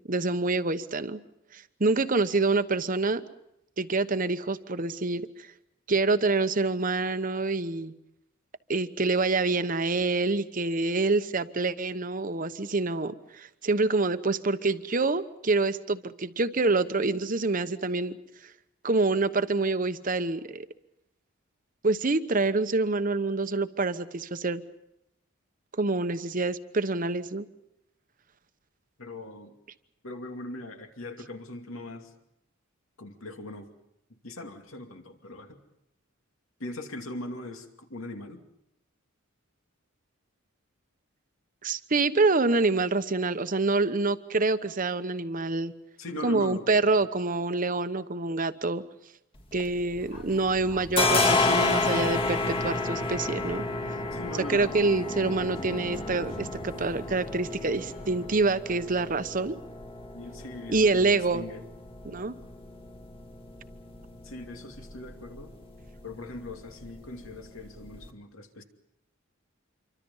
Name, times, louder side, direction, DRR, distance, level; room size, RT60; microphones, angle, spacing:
voice 1, 0.1-1.2 1.5-3.2 3.8-5.3 5.9-7.9 8.7-18.2 18.8-20.7 21.8-24.6 25.8-27.5 41.6-45.7 46.2-48.8 49.5-53.6 54.5-59.6 60.7-61.4 62.0-62.3, right 3 dB, 40° right, 11 dB, 1.0 m, -26 dB
voice 2, 29.0-29.5 30.0-32.1 33.0-33.7 34.2-35.6 36.6-38.4 46.0-47.0 54.1-54.8 60.1-61.6 64.2-65.6 66.0-68.6, left 2 dB, 75° left, 4 dB, 2.6 m, -40 dB
sound 1, 49.4-50.3 50.6-68.1, left 3 dB, 25° left, 1.8 m, -32 dB
sound 2, 50.0-58.3, left 1 dB, 40° left, 2.6 m, -44 dB
27.5 x 24.0 x 5.6 m, 0.83 s
head